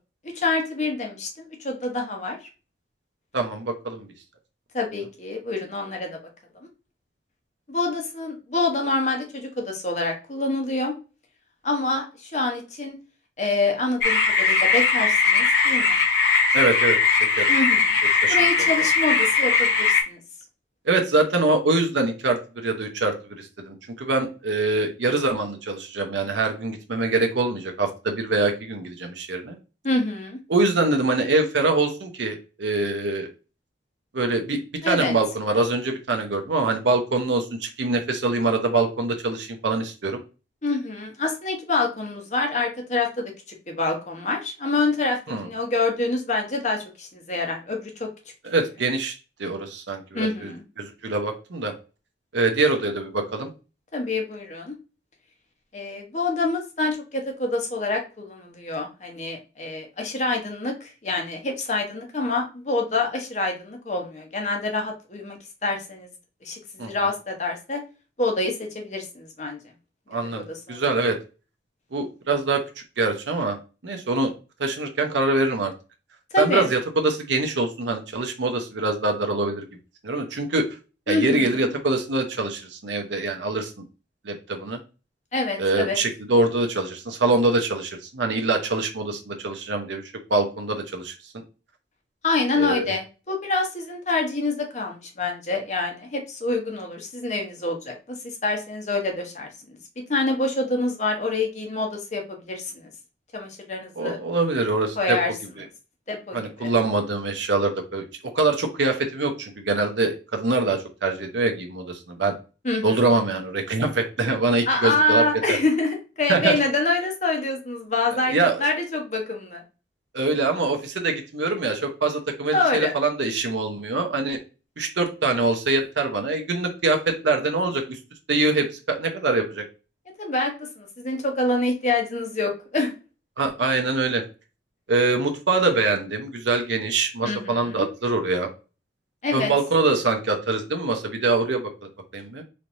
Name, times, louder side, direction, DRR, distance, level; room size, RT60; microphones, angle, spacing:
voice 1, 0.3-2.4 4.7-6.2 7.7-10.9 11.6-12.9 13.4-16.0 17.5-18.0 18.3-20.2 29.8-30.4 34.8-35.1 40.6-43.3 43.7-48.1 50.1-50.6 53.9-54.7 55.7-66.1 66.4-67.8 68.2-69.6 70.5-70.9 76.3-76.7 81.1-81.7 85.3-86.0 92.2-99.5 100.1-102.9 103.3-104.2 105.0-105.3 106.1-106.7 112.6-113.0 114.7-119.6 122.5-122.9 130.2-132.9 137.2-137.9 139.2-139.5, left 2 dB, 40° left, 2 dB, 0.9 m, -26 dB
voice 2, 3.3-4.1 16.5-17.5 18.2-18.7 20.9-29.6 30.5-33.3 34.1-40.2 45.3-45.5 48.4-49.1 49.4-50.5 50.8-51.7 52.3-53.5 66.8-66.9 70.1-71.2 71.9-72.6 73.0-73.6 73.8-74.3 74.6-75.7 76.4-79.7 80.0-80.7 81.1-83.7 84.2-84.8 85.6-90.0 90.3-91.1 92.6-92.9 104.0-105.2 106.3-108.0 108.3-112.3 112.8-115.6 116.3-116.6 118.3-118.7 120.1-124.4 124.8-128.0 128.3-129.6 133.4-134.2 134.9-138.5 139.3-141.7 142.1-142.4, right 3 dB, 85° right, 4 dB, 0.8 m, -24 dB
sound 1, 14.0-20.0, left 5 dB, 70° left, 0.8 m, -19 dB
4.2 x 3.2 x 2.6 m, 0.32 s
head